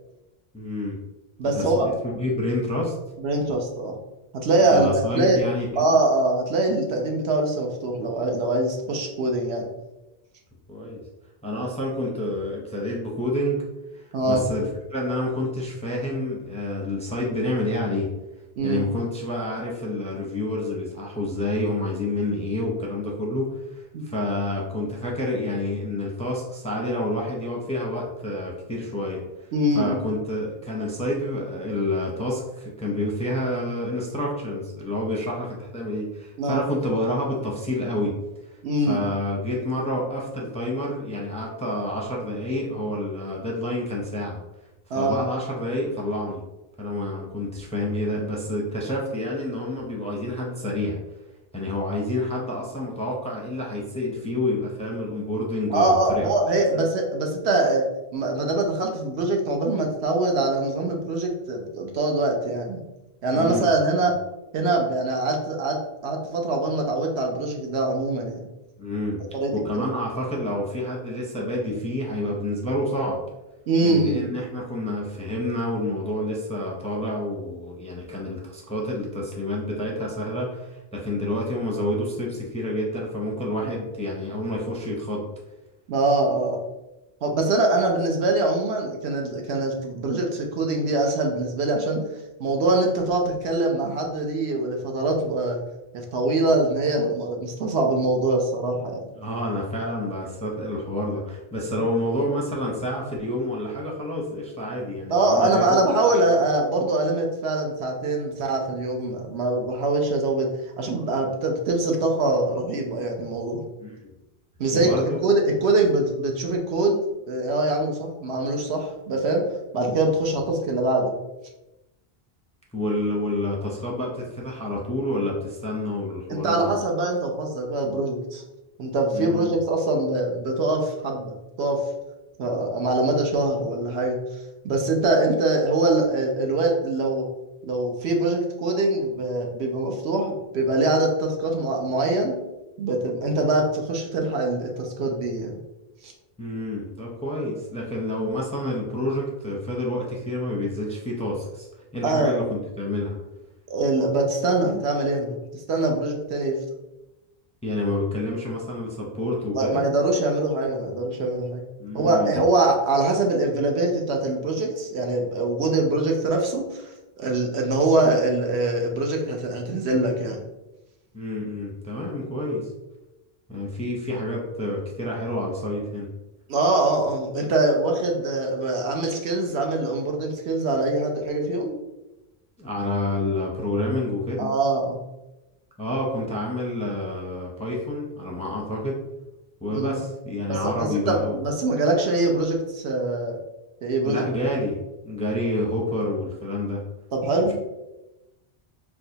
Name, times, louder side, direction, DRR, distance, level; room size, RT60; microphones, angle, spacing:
voice 1, 0.5-1.0 1.5-2.9 4.7-6.0 8.9-9.0 10.7-11.0 11.4-13.6 13.9-18.1 18.6-29.2 29.7-38.2 38.9-44.4 45.0-46.4 46.8-51.0 51.5-56.3 56.7-56.9 63.3-63.7 64.0-64.1 68.8-69.2 69.5-73.2 73.8-85.3 99.2-105.8 113.8-114.1 114.7-115.1 122.7-126.7 129.1-129.6 146.4-151.7 151.9-153.2 157.6-159.8 161.8-162.5 171.1-172.7 173.5-176.1 182.6-184.5 185.8-189.0 189.6-191.4 194.0-194.8 195.0-196.8, left 1 dB, 10° left, -2 dB, 0.4 m, -28 dB
voice 2, 1.4-1.9 3.2-4.0 4.3-5.4 5.8-9.7 14.1-14.5 18.6-18.9 23.9-24.0 29.5-30.0 36.4-36.6 38.6-39.1 44.9-45.2 55.7-57.8 58.1-62.8 63.2-64.1 64.5-65.8 66.0-68.4 69.3-69.9 73.7-74.3 83.6-83.7 85.9-86.6 87.2-92.0 92.4-95.6 95.9-99.0 105.1-113.7 114.6-117.0 117.3-119.4 119.7-121.1 126.3-128.4 128.8-131.8 132.4-134.2 134.6-137.3 137.6-142.3 142.8-145.6 146.0-146.1 152.0-152.4 153.7-155.4 155.7-156.6 159.5-161.6 161.9-170.4 176.5-181.7 184.4-185.0 189.7-190.0 190.5-193.4 193.8-194.3 197.1-197.5, right 2 dB, 90° right, 2 dB, 1.0 m, -23 dB
4.6 x 2.3 x 2.7 m, 0.99 s
omnidirectional pair, 1.1 m